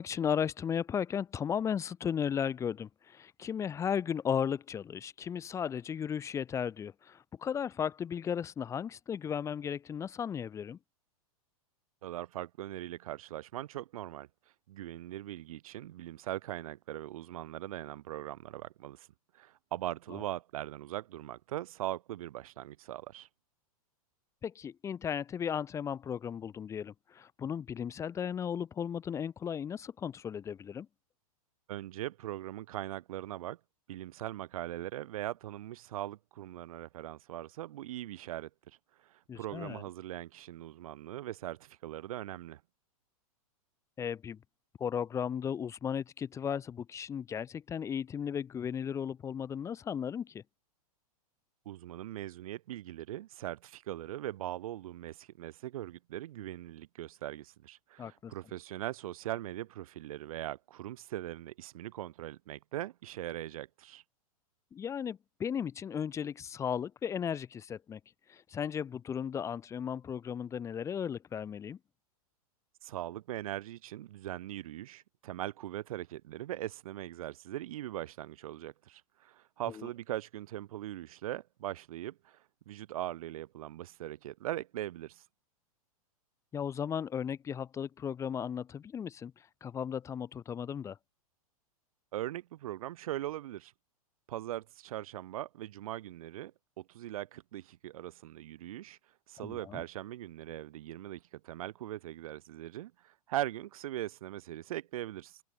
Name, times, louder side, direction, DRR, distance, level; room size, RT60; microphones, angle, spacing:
voice 1, 0.0-10.8 24.4-30.9 39.3-39.8 44.0-44.4 44.8-50.4 58.0-58.3 64.7-68.0 68.3-71.8 79.8-79.9 86.5-89.3 89.6-91.0 99.4-99.8, left 8 dB, 15° left, 0.6 m, -35 dB
voice 2, 12.0-14.3 14.7-19.1 19.3-23.3 31.7-33.6 33.9-38.5 39.0-42.6 51.6-64.0 72.8-85.2 92.1-93.7 94.3-99.0 99.3-105.4, right 13 dB, 70° right, 1.0 m, -40 dB
open air
hypercardioid pair, 130°, 19 cm